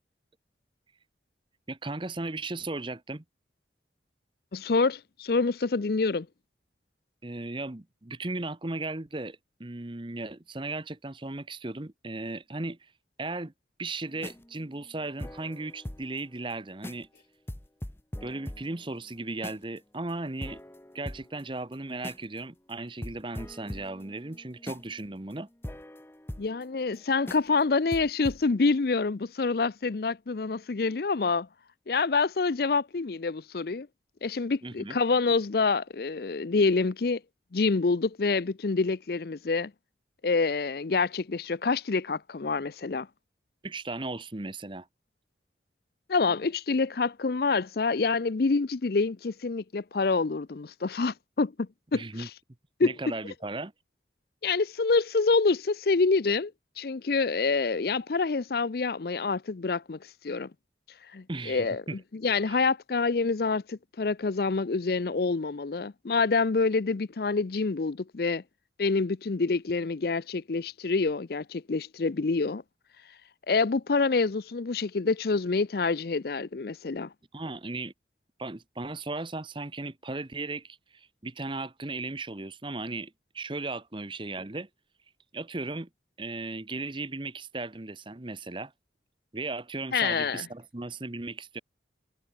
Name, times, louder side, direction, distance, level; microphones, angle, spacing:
voice 1, 1.7-3.2 7.2-12.9 13.2-13.5 13.8-17.1 18.2-20.6 20.9-25.5 34.6-35.0 43.6-44.9 51.9-52.3 52.8-53.7 61.3-62.0 62.5-62.6 77.3-77.9 78.4-84.7 85.3-85.9 86.2-88.7 89.3-91.6, right 2 dB, 25° right, 0.9 m, -36 dB
voice 2, 4.5-6.3 26.4-31.5 31.9-33.9 34.2-37.2 37.5-39.7 40.2-43.1 46.1-52.3 52.8-52.9 54.4-56.5 56.8-60.0 60.2-60.5 61.1-61.8 62.2-68.4 68.8-72.6 73.5-77.1 89.9-90.5, left 4 dB, 55° left, 0.5 m, -27 dB
sound 1, 14.1-16.2 16.5-16.6 16.8-17.2 17.5-19.8 20.1-20.2 20.4-22.4 22.7-22.8 23.0-27.0 27.3-27.6 27.9-28.4, left 1 dB, 10° left, 0.8 m, -42 dB
head